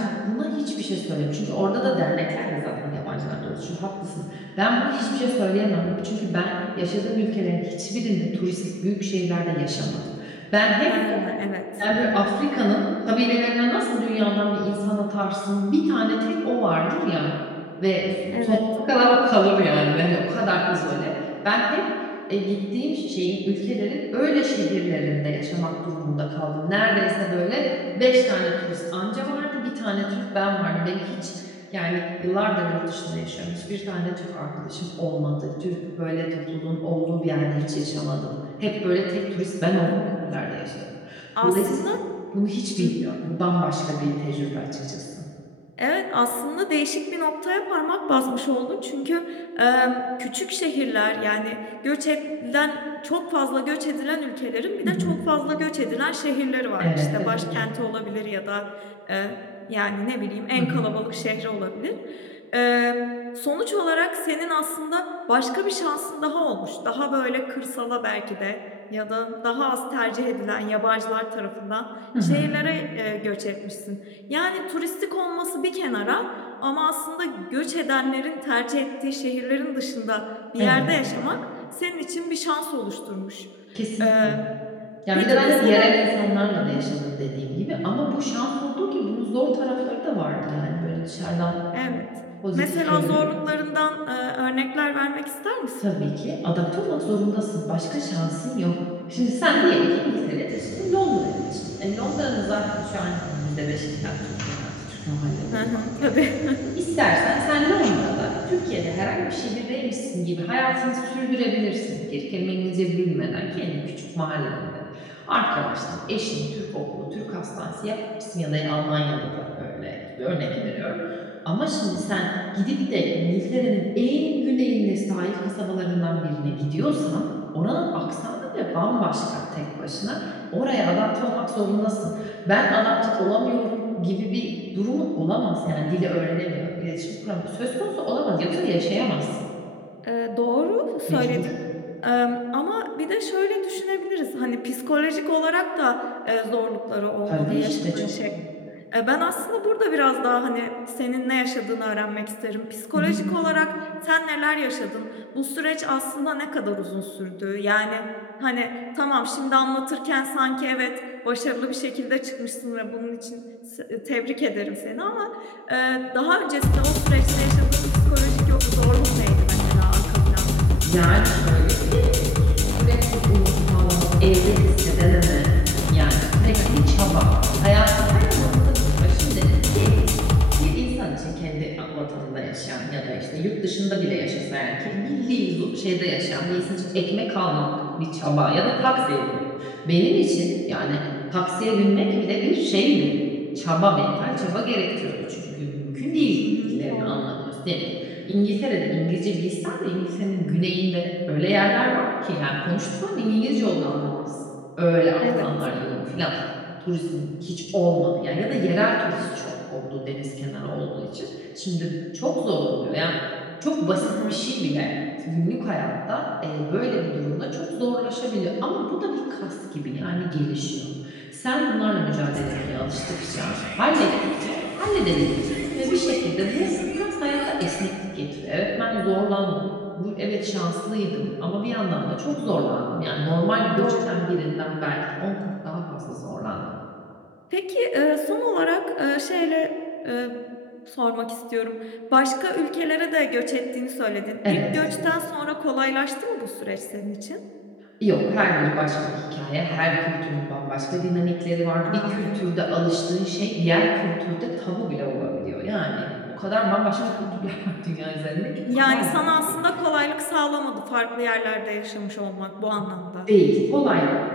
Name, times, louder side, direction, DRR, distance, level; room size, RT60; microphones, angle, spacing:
voice 1, 0.0-10.9 11.8-17.3 17.8-21.8 22.3-27.7 28.0-39.9 40.2-41.7 42.3-45.3 54.8-55.2 56.8-57.6 60.6-60.9 72.1-72.4 80.6-80.9 83.7-84.4 85.1-91.6 92.4-93.3 95.8-98.8 99.1-105.7 106.7-118.0 118.3-127.3 127.5-134.5 134.7-139.5 141.1-141.5 147.3-148.1 148.4-148.5 152.9-153.2 170.8-175.5 175.9-177.3 177.6-180.1 180.6-187.7 188.0-191.0 191.3-193.1 193.5-204.3 204.8-206.3 206.9-213.1 213.6-214.0 214.3-214.9 215.3-229.7 230.0-236.6 244.4-244.7 248.0-258.5 258.9-259.1 263.3-264.1, equal, ahead, -8 dB, 2.2 m, -24 dB
voice 2, 5.0-5.3 10.9-11.7 18.3-18.6 39.9-40.1 41.4-42.0 42.8-43.1 45.8-58.7 59.1-59.4 59.7-63.0 63.4-68.6 68.9-71.9 72.3-76.3 76.6-80.3 80.5-81.4 81.8-83.4 84.0-84.4 85.1-85.9 86.6-86.8 91.7-92.1 92.5-95.9 99.5-99.8 105.5-106.8 120.6-121.0 140.0-141.5 142.0-148.6 148.9-153.7 154.0-158.1 158.4-161.0 161.2-163.4 163.9-170.8 176.4-176.7 196.4-197.3 205.2-205.5 214.0-214.4 233.7-234.3 237.5-239.7 240.0-240.4 240.9-247.4 251.8-252.5 257.0-257.5 258.7-263.3, left 3 dB, 85° left, 8 dB, 0.9 m, -25 dB
sound 1, 100.5-109.0, equal, 55° left, 3.0 m, -36 dB
sound 2, 166.6-180.7, left 2 dB, 35° left, 0.6 m, -18 dB
sound 3, 222.3-229.4, right 1 dB, 55° right, 3.8 m, -35 dB
21.0 x 7.2 x 6.1 m, 2.5 s
head